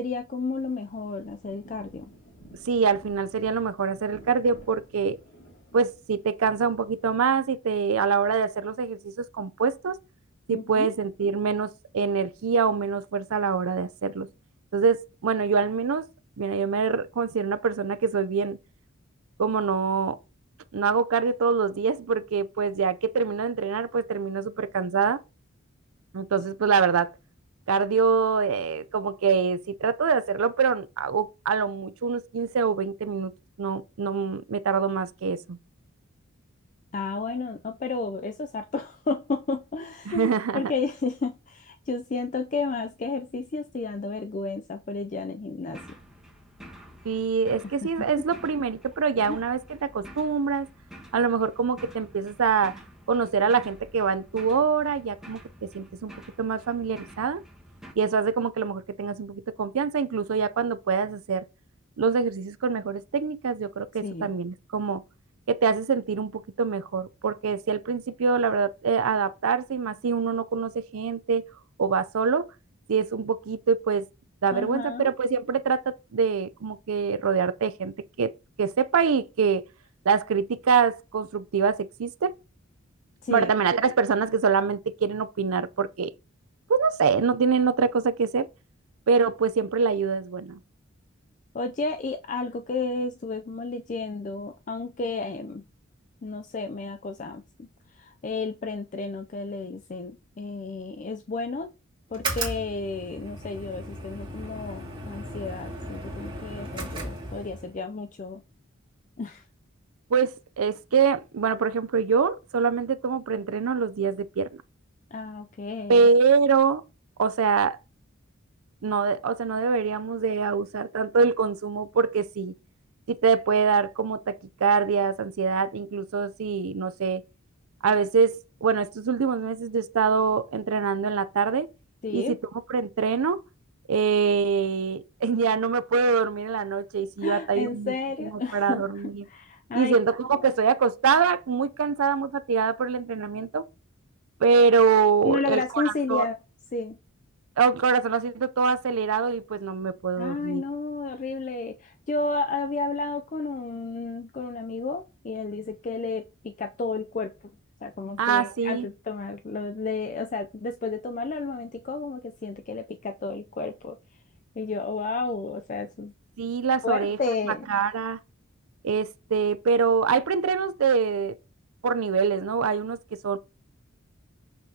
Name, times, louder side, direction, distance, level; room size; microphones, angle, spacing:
voice 1, 0.0-2.1 10.5-10.9 36.9-45.8 47.6-48.1 49.3-49.4 64.0-64.3 74.5-75.1 83.2-83.5 91.5-95.6 96.2-97.7 98.0-101.7 102.1-108.4 109.2-109.4 115.1-116.1 132.0-132.4 137.2-140.0 140.3-140.5 145.2-146.3 146.7-147.0 150.2-157.3 157.8-164.0 164.6-166.1 166.8-167.7, left 3 dB, 35° left, 0.4 m, -32 dB
Rain, 0.6-7.8, right 1 dB, 60° left, 2.5 m, -53 dB
voice 2, 2.7-5.2 5.7-10.0 10.5-14.3 14.7-16.1 16.4-18.6 19.4-20.2 20.7-25.2 26.1-27.1 27.7-33.3 33.6-35.6 40.1-40.7 47.0-50.7 51.1-52.7 53.1-55.4 55.7-56.1 56.4-57.4 58.0-61.4 62.0-65.0 65.5-71.4 71.8-72.5 72.9-74.1 74.4-78.3 78.6-79.6 80.1-82.3 83.3-86.1 86.7-88.5 89.1-90.6 110.1-114.5 115.9-116.8 117.2-117.8 118.8-122.5 123.1-127.2 127.8-131.7 132.1-132.4 132.7-133.4 133.9-137.9 138.2-139.3 139.7-143.7 144.4-146.3 147.6-150.6 158.2-158.9 166.4-167.2 167.7-168.2 168.8-171.4 171.8-173.0 173.2-173.4, right 5 dB, 85° right, 0.5 m, -24 dB
sound 1, 45.7-57.9, equal, 5° right, 1.1 m, -49 dB
sound 2, 102.1-107.7, right 2 dB, 20° right, 2.0 m, -36 dB
6.8 x 6.0 x 2.8 m
head